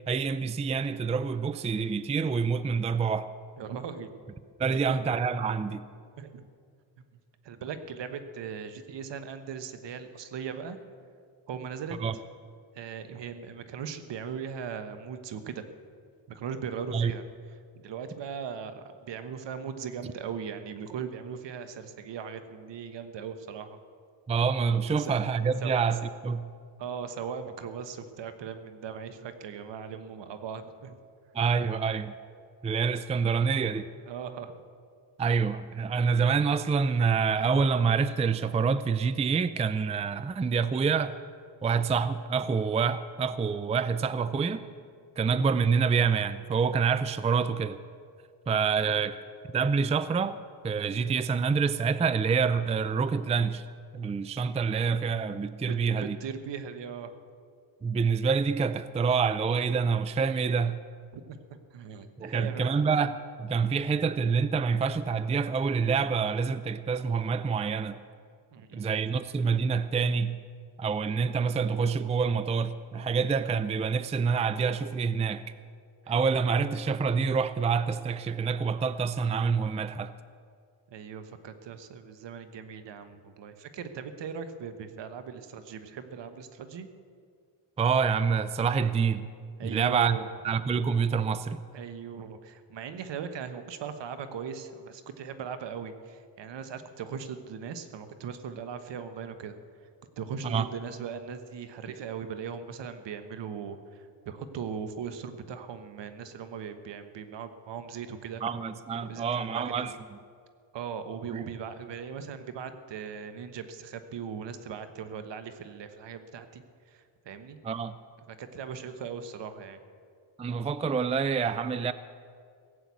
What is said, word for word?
اي ام بي سي يعني تضربه بالبوكس يطير ويموت من ضربه واحده. يا راجل. قال دي امتع لعبه عندي. خلي بالك لعبه جي تي اي سان اندريس اللي هي الاصليه بقى، هو ما نزلت اه آه، هي ما كانوش بيعملوا ليها مودز وكده، ما كانوش بيغيروا فيها. ايوه دلوقتي بقى بيعملوا فيها مودز جامدة قوي، يعني بيكونوا بيعملوا فيها سرسجية وحاجات من دي جامدة قوي بصراحة. اه ما س... بشوفها الحاجات دي سواء على س... التيك توك. اه سواء ميكروباص وبتاع كلام من ده، معيش فك يا جماعة لموا مع بعض. ايوه ايوه اللي هي الاسكندرانيه دي. اه ايوه انا زمان اصلا آه، اول لما عرفت الشفرات في الجي تي اي كان آه، عندي اخويا واحد صاحب اخو وا- اخو واحد صاحب اخويا كان اكبر مننا بياما يعني فهو كان عارف الشفرات وكده فكتب لي شفره في جي تي اي سان اندريس ساعتها اللي هي الر- الروكيت لانش الشنطه اللي هي فيها بتطير بت... بيها دي. بتطير بيها دي اه. بالنسبه لي دي كانت اختراع اللي هو ايه ده انا مش فاهم ايه ده. دي حقيقة وكانت انا. كمان بقى كان في حتت اللي انت ما ينفعش تعديها في اول اللعبه لازم تجتاز مهمات معينه م- زي نص المدينة التاني أو إن أنت مثلا تخش جوه المطار الحاجات دي كان بيبقى نفسي إن أنا أعديها أشوف إيه هناك. أول لما عرفت الشفرة دي رحت بقى قعدت أستكشف هناك وبطلت أصلا أعمل مهمات حتى. ايوه فكرت بس- بالزمن الجميل يا عم والله. فاكر؟ طب انت ايه رايك في, في في العاب الاستراتيجي؟ بتحب العاب الاستراتيجي؟ آه يا عم صلاح الدين دي لعبة على ايوه على كل كمبيوتر مصري. ايوه. مع اني خلي بالك انا ما كنتش بعرف العبها كويس، بس كنت بحب العبها قوي. يعني انا ساعات كنت بخش ضد ناس لما كنت بدخل العب فيها اونلاين وكده، كنت بخش ضد آه ناس بقى، الناس دي حريفه قوي، بلاقيهم مثلا بيعملوا بيحطوا فوق السور بتاعهم الناس اللي هم بي... بي... بي... معاهم معاهم زيت وكده، معاهم أسلحة زيت آه معاهم المعدن. أسلحة. اه وبي... وبيبع... بلاقي مثلا بيبعت آه، نينجا مستخبي، وناس تبعت لي وتولع لي في ال... في الحاجات بتاعتي، فاهمني؟ آه فكانت لعبه شيقه قوي الصراحه يعني. أنا بفكر والله أعمل لعبة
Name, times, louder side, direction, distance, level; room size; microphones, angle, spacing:
voice 1, 0.1-3.3 4.6-5.8 12.0-12.2 16.9-17.1 24.3-26.5 31.3-32.1 32.6-33.9 35.2-41.2 41.6-44.6 45.2-47.8 48.5-49.1 49.5-50.4 50.6-53.6 53.9-56.2 57.8-60.8 62.2-63.1 63.4-68.0 68.7-70.4 70.8-75.4 76.1-80.1 87.8-89.3 89.6-90.2 90.4-91.6 100.4-100.7 108.4-110.0 111.3-111.5 117.6-118.0 120.4-121.9, right 5 dB, 15° right, 0.4 m, -27 dB
voice 2, 3.6-4.1 4.7-5.0 6.2-6.5 7.4-10.8 11.5-12.0 12.7-15.6 16.3-17.2 17.8-23.8 24.8-25.1 25.6-25.7 26.8-31.0 34.1-34.6 48.8-49.0 55.9-57.1 61.1-62.8 68.5-69.0 80.9-86.9 89.6-90.3 91.7-99.6 100.2-108.4 109.1-109.9 110.7-117.6 118.3-119.8, right 7 dB, 70° right, 1.3 m, -39 dB
17.5 x 7.8 x 8.4 m
cardioid pair, 100°, 44 cm